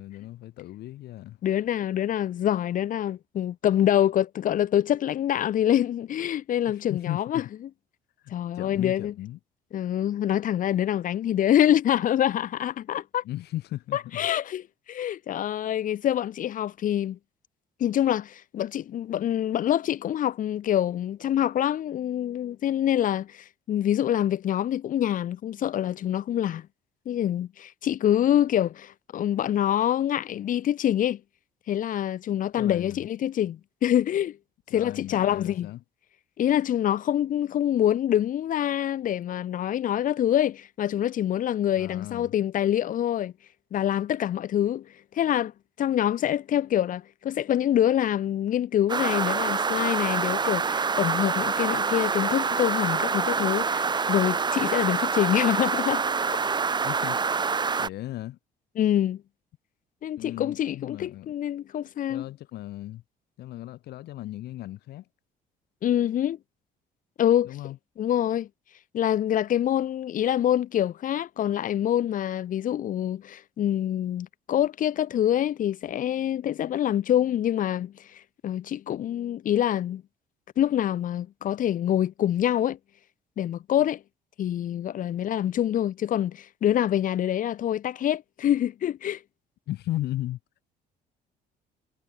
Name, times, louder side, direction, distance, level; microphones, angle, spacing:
voice 1, 0.0-1.4 6.9-7.4 8.2-9.4 13.2-14.3 32.6-33.1 34.7-35.8 41.8-42.3 56.8-57.2 57.8-58.4 60.2-61.3 62.1-63.0 63.4-65.1 67.4-67.8 89.7-90.4, left 15 dB, 75° left, 5.7 m, -36 dB
voice 2, 1.4-7.4 8.3-9.1 9.7-13.2 14.1-14.6 14.9-17.2 17.8-26.7 27.1-31.2 31.7-34.4 34.7-35.7 36.4-43.3 43.7-44.9 45.1-45.5 45.8-56.0 58.8-59.2 60.0-62.3 65.8-66.4 67.2-67.5 68.0-68.5 68.9-80.0 80.6-82.8 83.4-84.0 84.4-89.2, left 11 dB, 50° left, 1.0 m, -25 dB
sound 1, 48.9-57.9, right 5 dB, 25° right, 1.4 m, -26 dB
cardioid pair, 110°, 17 cm